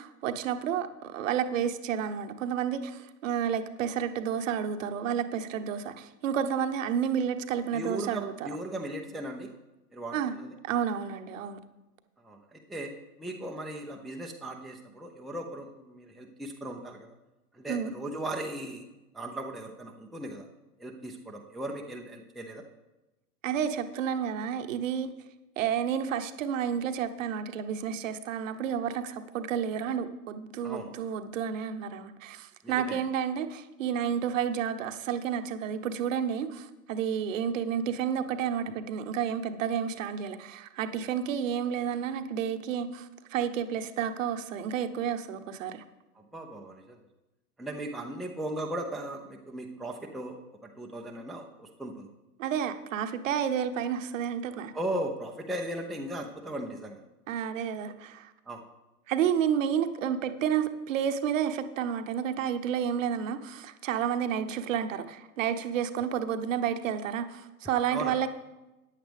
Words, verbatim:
వచ్చినప్పుడు వాళ్ళకి వేసి ఇచ్చేదనమాట. కొంతమంది లైక్ పెసరట్టు దోశ అడుగుతారు, వాళ్ళకి పెసరట్టు దోశ. ఇంకొంతమంది అన్ని మిల్లెట్స్ కలిపిన దోశ ప్యూర్‌గా అడుగుతారు. ప్యూర్‌గా మిల్లెట్సేనండి మీరు ఆ! వాడుతున్నది? అవునవునండి. అవును. అవును. అయితే మీకు మరి ఇలా బిజినెస్ స్టార్ట్ చేసినప్పుడు ఎవరో ఒకరు మీరు హెల్ప్ తీసుకొని ఉంటారు కదా! అంటే హ్మ్. రోజువారీ దాంట్లో కూడా ఎవరికైనా ఉంటుంది కదా! హెల్ప్ తీసుకోవడం. ఎవరు మీకు హెల్ప్ హెల్ప్ చేయలేదా? అదే చెప్తున్నాను గదా! ఇది ఆహ్, నేను ఫస్ట్ మా ఇంట్లో చెప్పానమాట. ఇట్లా బిజినెస్ చేస్తా అన్నప్పుడు ఎవరు నాకు సపోర్ట్‌గా లేరు. అండ్ వద్దు, అవును. వద్దు, వద్దు అనే అన్నారనమాట. నిజమే అండి. నాకేంటంటే ఈ నైన్ టు ఫైవ్ జాబ్ అస్సలకే నచ్చదు కదా! ఇప్పుడు చూడండి అది ఏంటి నేను టిఫిన్‌ది ఒక్కటే అనమాట పెట్టింది. ఇంకా ఏం పెద్దగా ఏం స్టార్ట్ చేయలే. ఆ టిఫిన్‌కి ఏం లేదన్నా నాకు డేకి ఫైవ్ కే ప్లస్ దాకా వస్తది. ఇంకా ఎక్కువే వస్తది ఒక్కోసారి. అబ్బబ్బబ్బా! నిజంగా. అంటే మీకు అన్నీ పోంగా కూడా క మీకు మీకు ప్రాఫిట్ ఒక రెండు వేలు అన్నా వస్తుంటుంది. అదే ప్రాఫిటే ఐదు వేలు పైన వస్తది అంటున్నా. ఓహ్! ప్రాఫిటే ఐదు వేలు అంటే ఇంకా అద్భుతం అండి నిజంగా. ఆ! అదే గదా! అవును. అది నేను మెయిన్ ఆహ్, పెట్టిన ప్లేస్ మీద ఎఫెక్ట్ అనమాట. ఎందుకంటే ఐటీలో ఏం లేదన్నా చాలామంది నైట్ షిఫ్ట్‌లంటారు. నైట్ షిఫ్ట్ చేసుకొని పొద్దు పొద్దున్నే బయటికెళ్తారా? సో, అలాంటి అవునండి. వాళ్ళకి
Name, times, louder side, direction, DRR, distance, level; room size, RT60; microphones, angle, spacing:
voice 1, 0.0-8.5 10.1-10.4 10.7-11.6 17.7-17.9 23.4-25.1 25.6-45.8 52.4-54.7 57.3-58.3 59.1-68.3, right 8 dB, 55° right, 8 dB, 1.1 m, -30 dB
voice 2, 7.7-9.5 9.9-10.5 12.2-12.9 13.2-17.1 17.5-18.8 19.1-20.5 20.8-22.6 30.6-30.9 32.6-33.0 46.3-47.0 47.6-52.1 54.7-57.0 58.5-58.6 67.9-68.1, right 1 dB, ahead, 1 dB, 0.6 m, -37 dB
14.0 x 9.9 x 3.5 m, 1.0 s
figure-of-eight pair, 105°, 46 cm